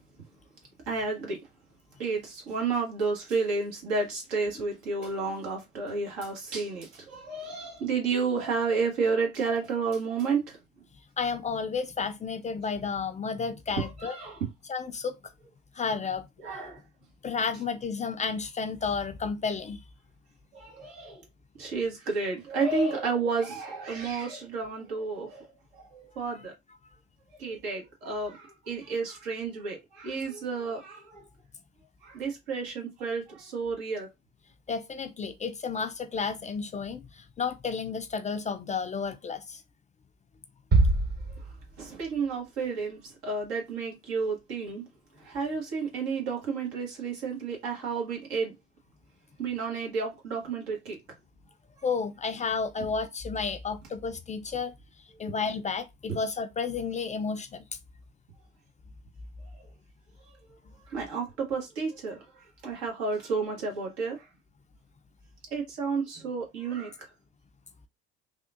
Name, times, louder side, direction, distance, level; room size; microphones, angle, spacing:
voice 1, 0.9-1.4 2.0-10.6 13.7-14.4 16.4-16.8 20.5-21.2 21.6-25.5 25.7-26.5 27.4-31.2 32.0-34.1 41.8-44.8 45.2-48.5 49.4-51.0 60.9-64.2 65.5-67.1, right 4 dB, 75° right, 1.4 m, -31 dB
voice 2, 11.2-14.2 14.7-15.1 15.7-16.6 17.2-19.8 34.7-39.6 51.8-54.7 55.2-57.7, left 5 dB, 25° left, 0.4 m, -32 dB
sound 1, 40.7-42.3, right 2 dB, 30° right, 0.9 m, -25 dB
3.5 x 2.4 x 2.4 m
hypercardioid pair, 60°, 32 cm